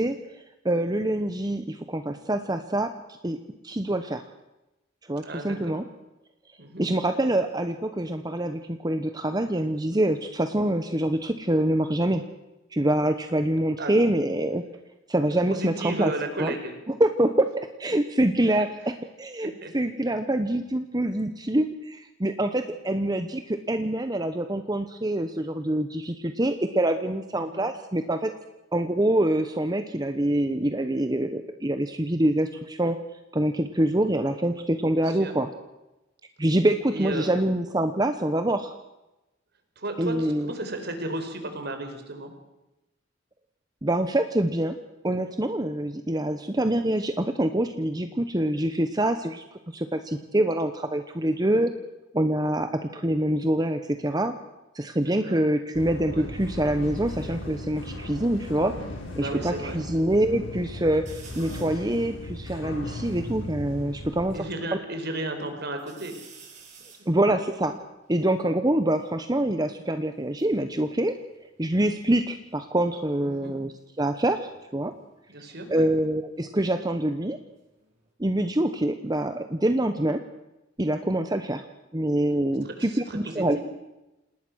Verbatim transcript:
heu, le lundi, il faut qu'on fasse ça, ça, ça et qui doit le faire? Tu vois? Tout Ah d'accord. simplement Mmh et mh. je me rappelle, heu, à l'époque, j'en parlais avec une collègue de travail et elle me disait: «Heu, de toute façon, heu, ce genre de truc, heu, ne marche jamais. Tu vas tu vas lui Ah montrer, bon? mais ça va jamais se mettre en Positive, heu, place», la tu vois? collègue. Ouais, c'est clair, c'est clair, pas du tout positif, mais en fait, elle m'a dit qu'elle-même, elle avait rencontré, heu, ce genre de difficulté et qu'elle avait mis ça en place, mais qu'en fait, en gros, heu, son mec, il avait il avait, heu, il avait suivi les instructions pendant quelques jours et à la fin, tout est tombé Bien à l'eau, sûr. quoi. Je lui dis: «Bah, écoute, Et moi, j'ai heu, jamais mis ça en place, on va voir» toi toi, t comment et ça ça ça a été reçu par ton mari justement? bah, en fait, bien. Honnêtement, heu, il a super bien réagi. En fait, en gros, je lui ai dit: «Écoute, heu, j'ai fait ça, c'est juste pour se faciliter, voilà, on travaille tous les deux, on a à peu près les mêmes horaires et cetera. Ça serait bien Mmh. que tu m'aides un peu plus à la maison, sachant que c'est moi qui cuisine», tu vois? Et je Bah peux oui, pas c'est vrai. cuisiner, plus, heu, nettoyer, plus faire la lessive et tout, enfin, je peux pas m'en Et sortir gérer un comme et ça. gérer un temps plein à côté. Voilà, c'est ça et donc en gros, bah, franchement, il a super bien réagi, il m'a dit: «OK». Je lui explique par contre, Mmh mh. heu, ce qu'il a à faire, tu vois? Bien sûr, ouais. Heu et ce que j'attends de lui. Il me dit: «OK». Bah, dès le lendemain, il a commencé à le faire, C'est mais très c'est super très nickel. positif.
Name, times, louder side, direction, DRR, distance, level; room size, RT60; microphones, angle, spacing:
voice 1, 0.0-2.9 3.2-3.4 3.6-4.2 5.1-5.8 6.8-12.2 12.7-14.6 15.1-16.1 16.4-16.5 16.9-28.3 28.7-33.0 33.3-35.5 36.4-38.8 40.0-40.5 43.8-44.8 45.0-49.4 49.7-51.7 52.1-54.3 54.7-58.7 59.2-64.4 67.1-67.8 68.1-71.2 71.6-74.9 75.4-77.4 78.2-80.3 80.8-81.6 81.9-83.6, right 1 dB, 20° right, 8 dB, 1.0 m, -25 dB
voice 2, 5.2-5.8 6.6-6.9 13.8-13.9 15.5-16.7 19.6-19.7 27.3-27.6 35.1-35.4 36.9-37.3 39.8-42.3 51.5-51.7 55.0-55.4 56.1-56.3 59.2-59.8 64.3-66.1 73.4-73.5 75.3-75.9 82.6-83.6, right 2 dB, 55° right, 6 dB, 4.6 m, -34 dB
sound 1, 55.7-64.4, left 1 dB, 75° left, 6.2 m, -37 dB
sound 2, 61.1-61.9 62.5-62.6 62.7-64.3 64.8-65.4 65.8-69.2 70.1-72.0 72.3-72.8 74.3-77.0 77.3-78.1, right 5 dB, 35° right, 7.4 m, -53 dB
28.0 x 19.0 x 6.4 m, 0.97 s
head